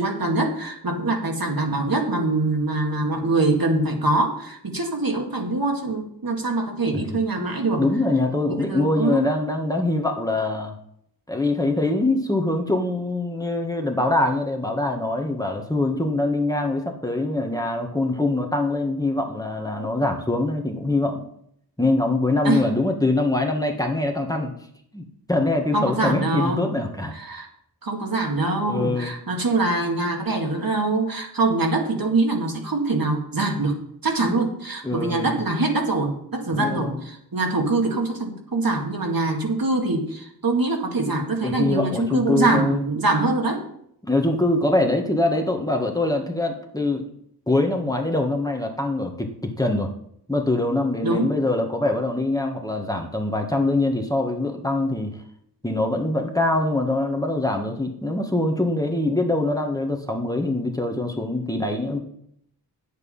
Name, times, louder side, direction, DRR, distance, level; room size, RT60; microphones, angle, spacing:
voice 1, 0.0-7.8 8.5-9.3 22.4-22.6 25.7-26.7 27.1-27.5 27.8-33.8 34.0-43.6 51.0-51.3, right 2 dB, 60° right, 2 dB, 2.2 m, -24 dB
voice 2, 7.8-10.7 11.3-21.2 21.8-24.5 24.9-27.1 28.7-29.1 34.8-35.3 36.5-37.0 41.4-42.8 44.0-47.0 47.5-49.9 50.3-55.2 55.6-62.0, left 2 dB, 10° left, 3 dB, 1.7 m, -23 dB
9.4 x 8.5 x 5.5 m, 0.70 s
wide cardioid pair, 60°, 40 cm